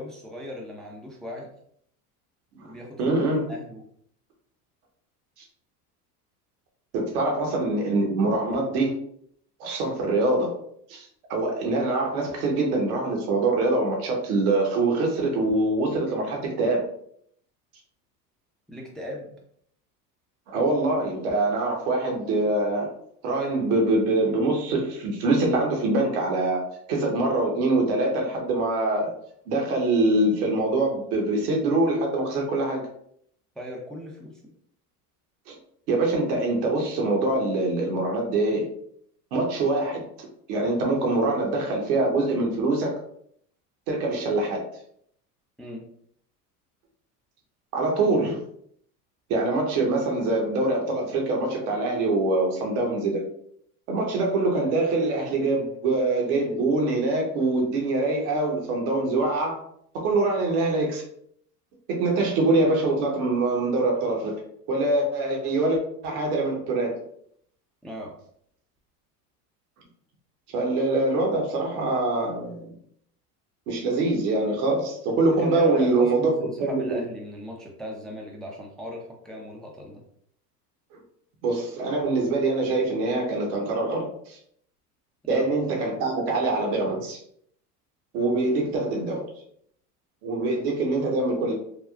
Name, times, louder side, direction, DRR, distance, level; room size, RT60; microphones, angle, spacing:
voice 1, 0.0-1.5 2.6-3.1 3.5-3.8 7.2-7.3 18.7-19.3 33.6-34.4 45.6-45.8 67.8-68.1 75.3-80.0 85.2-85.5, left 1 dB, ahead, -1 dB, 0.4 m, -37 dB
voice 2, 3.0-3.5 6.9-9.0 9.6-10.6 10.9-16.8 20.5-22.9 23.2-26.6 26.9-29.1 29.5-32.9 35.5-35.6 35.9-38.7 39.3-40.0 40.5-42.9 43.9-44.6 47.7-48.4 49.3-53.2 53.9-59.6 59.9-61.0 61.9-64.4 64.7-67.0 70.5-72.7 73.7-76.3 76.6-77.0 80.9-81.0 81.4-84.4 85.3-87.2 88.1-89.2 90.2-91.5, right 2 dB, 70° right, 0 dB, 1.0 m, -24 dB
3.4 x 2.3 x 2.3 m, 0.67 s
hypercardioid pair, 85°, 47 cm